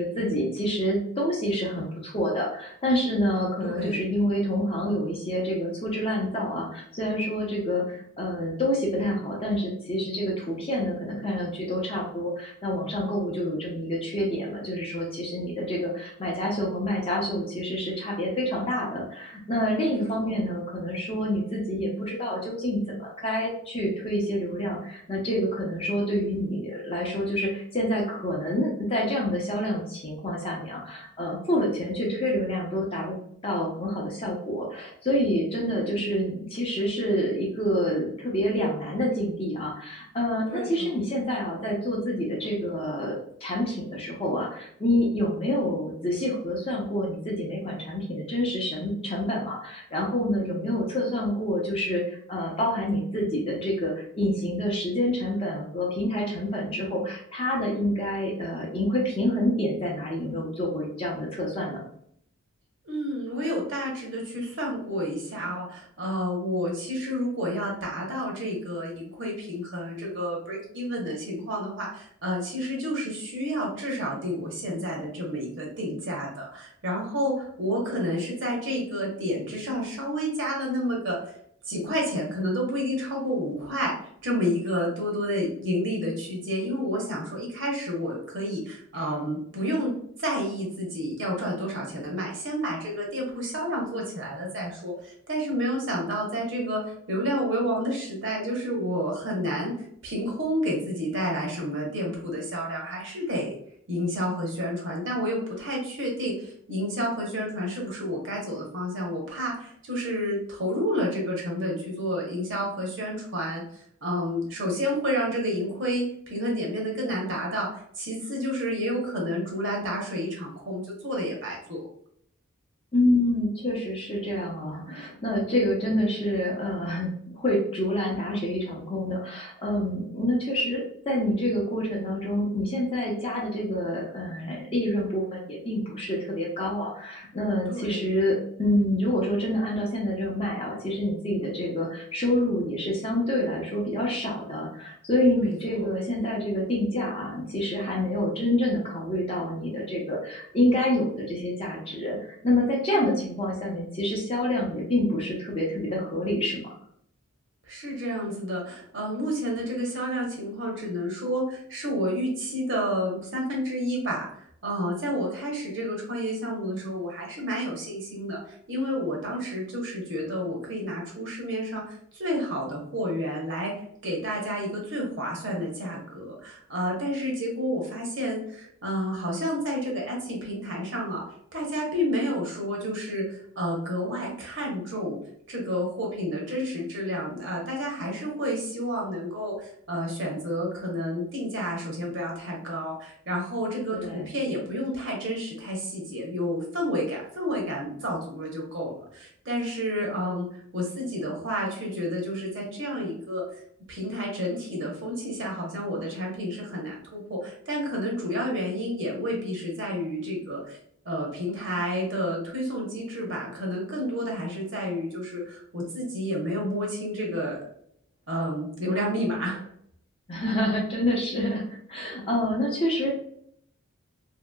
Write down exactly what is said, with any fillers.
自己其实东西是很不错的，但是呢，可能就对。是因为同行有一些这个粗制滥造啊，虽然说这个，呃，东西不太好，但是其实这个图片呢，可能看上去都差不多。那网上购物就有这么一个缺点嘛，就是说其实你的这个买家秀和卖家秀其实是差别非常大的。那另一个方面呢，可能说你自己也不知道究竟怎么该去推一些流量，那这个可能说对于你来说，就是现在可能在这样的销量情况下面啊，呃，付了钱去推流量都达不到很好的效果。所以真的就是其实是一个特别两难的境地啊。呃，那其实你对头。现在啊，在做自己的这个产品的时候啊，你有没有仔细核算过你自己每款产品的真实成成本啊？然后呢，有没有测算过就是呃，包含你自己的这个隐形的时间成本和平台成本之后，它的应该呃，盈亏平衡点在哪里？有没有做过这样的测算呢？嗯，我有大致地去算过一下哦。呃，我其实如果要达到这个盈亏平衡，这个 break even 的情况的话，呃，其实就是需要至少定我现在的这么一个定价的。然后我可能是在这个点之上稍微加了那么个几块钱，可能都不一定超过五块，这么一个多多的盈利的区间。因为我想说一开始我可以，呃，不用在意自己要赚多少钱的卖，先把这个店铺销量做起来了再说。但是没有想到在这个流量为王的时代，就是我很难凭空给自己带来什么店铺的销量，还是得营销和宣传。但我又不太确定营销和宣传是不是我该走的方向，我怕就是投入了这个成本去做营销和宣传，嗯，首先会让这个盈亏平衡点变得更难达到，其次就是也有可能竹篮打水一场空，就做了也白做。嗯，确实是这样啊。那这个真的是，呃，会竹篮打水一场空的。嗯，那确实在你这个过程当中，你现在加的这个，呃，利润部分也并不是特别高啊。那其对。实，嗯，如果说真的按照现在这个卖啊，其实你自己的这个收入也是相对来说比较少的。所以你这没错。个现在这个定价啊，其实还没有真正地考虑到你的这个应该有的这些价值。那么在这样的情况下面，其实销量也并不是特别特别地合理，是吗？是这样子的。呃，目前的这个销量情况只能说是我预期的三分之一吧。呃，在我开始这个创业项目的时候，我还是蛮有信心的。因为我当时就是觉得我可以拿出市面上最好的货源来给大家一个最划算的价格。呃，但是结果我发现，呃，好像在这个 Etsy 平台上啊，大家并没有说就是，呃，格外看重这个货品的真实质量。呃，大家还是会希望能够，呃，选择可能定价首先不要太高，然后这个图对。片也不用太真实、太细节，有氛围感，氛围感造足了就够了。但是，呃，我自己的话却觉得就是在这样一个平台整体的风气下，好像我的产品是很难突破。但可能主要原因也未必是在于这个，呃，平台的推送机制吧，可能更多的还是在于就是我自己也没有摸清这个，呃，流量密码。真的是。呃，那确实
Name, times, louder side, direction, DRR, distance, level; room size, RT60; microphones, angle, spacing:
voice 1, 0.0-33.2 33.4-61.8 122.9-156.6 193.9-194.3 220.3-223.1, left 1 dB, 25° left, -3 dB, 0.6 m, -27 dB
voice 2, 3.6-4.0 19.8-20.4 35.9-36.1 40.5-40.9 62.8-81.3 81.6-83.9 84.2-89.9 90.2-99.7 100.0-103.5 103.9-113.6 114.0-121.8 137.7-138.1 145.4-145.9 152.9-153.2 157.7-173.7 174.0-181.2 181.5-185.2 185.5-203.4 203.9-210.8 211.0-217.6 218.3-219.7, equal, 55° right, -1 dB, 0.9 m, -30 dB
2.9 x 2.7 x 2.2 m, 0.67 s
head